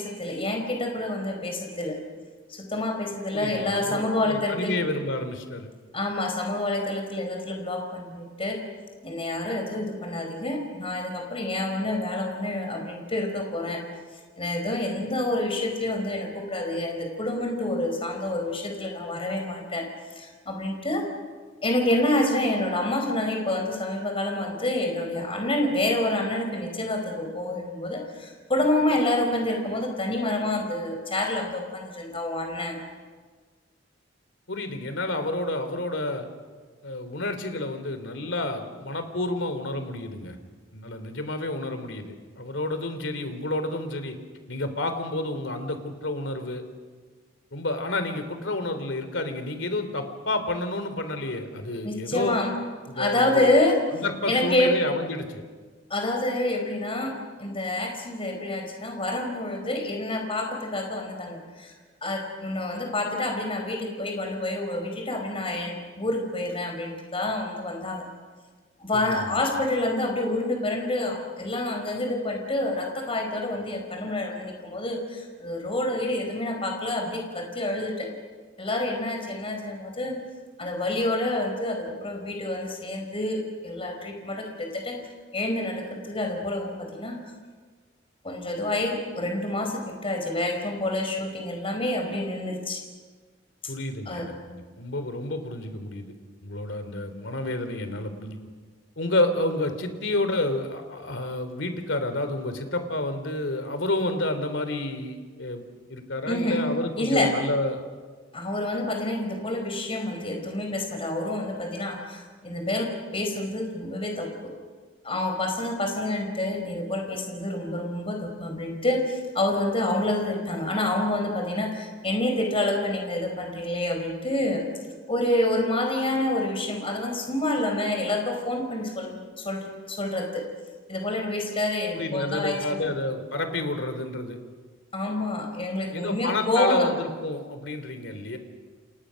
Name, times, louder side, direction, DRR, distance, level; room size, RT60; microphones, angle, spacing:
voice 1, 0.0-2.0 2.5-4.8 5.9-8.6 9.0-13.8 14.4-21.1 21.6-32.8 51.8-52.5 52.9-53.8 54.2-54.7 55.9-61.7 62.0-68.0 68.8-78.1 78.6-80.2 80.6-85.0 85.3-87.2 88.2-92.8 94.1-94.3 106.3-106.6 107.0-107.3 108.3-114.5 115.0-124.7 125.1-130.4 130.9-132.9 134.9-136.9, left 1 dB, 30° left, 3 dB, 5.0 m, -28 dB
voice 2, 3.3-5.7 34.5-36.3 36.8-40.4 40.7-44.2 44.5-46.6 47.5-52.4 52.9-53.6 53.9-55.4 68.9-69.3 93.7-96.1 96.4-98.4 99.0-105.6 105.9-107.8 131.9-134.4 135.9-138.4, left 2 dB, 70° left, 9 dB, 3.3 m, -30 dB
29.5 x 27.5 x 6.4 m, 1.5 s
head